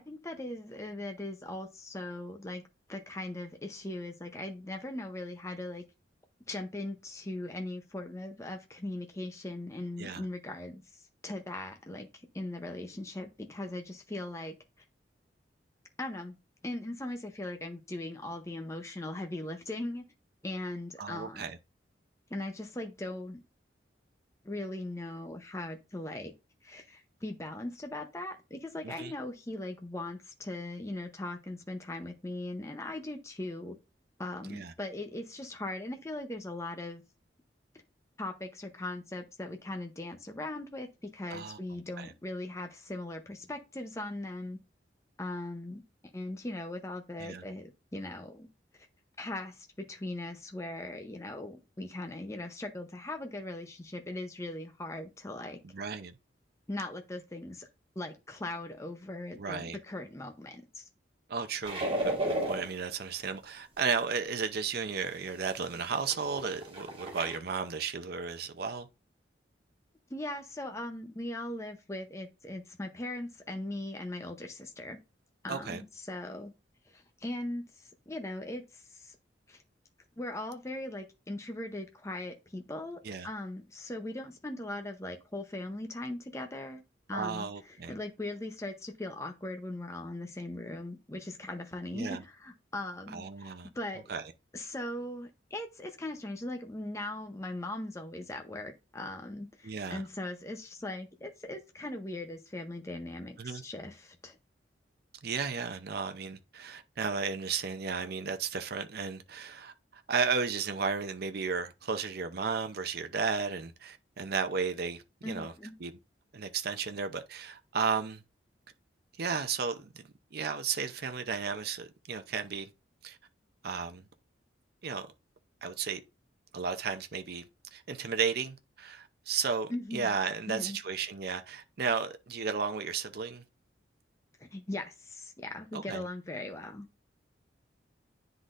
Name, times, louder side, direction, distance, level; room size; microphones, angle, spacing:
voice 1, 0.0-2.6 2.9-5.8 6.5-14.5 16.0-16.4 16.6-20.0 20.4-21.5 22.3-23.4 24.4-26.3 26.6-33.8 34.2-37.0 38.2-44.6 45.2-45.8 46.1-48.5 48.7-48.9 49.2-55.6 56.7-57.7 58.0-60.8 70.1-75.0 75.4-76.5 76.9-79.2 79.5-79.6 80.2-86.8 87.1-94.0 94.5-104.4 115.2-115.7 129.7-130.1 130.5-130.8 134.5-136.9, left 1 dB, 15° left, 0.7 m, -39 dB
voice 2, 21.0-21.6 28.8-29.1 34.5-34.7 41.3-41.6 42.0-42.1 47.2-47.4 55.7-56.1 59.4-59.8 61.3-68.9 75.5-75.8 83.0-83.3 87.1-87.9 91.9-92.2 93.1-93.7 94.1-94.2 99.6-100.0 103.4-103.6 105.2-115.5 115.8-115.9 116.3-118.2 119.2-122.7 123.0-123.2 123.6-124.0 124.8-125.1 125.6-126.0 126.5-127.4 127.7-133.4 135.7-136.1, right 5 dB, 60° right, 0.6 m, -34 dB
sound 1, 61.6-62.7 65.7-67.4, right 1 dB, 30° right, 1.9 m, -33 dB
9.9 x 3.9 x 2.5 m
head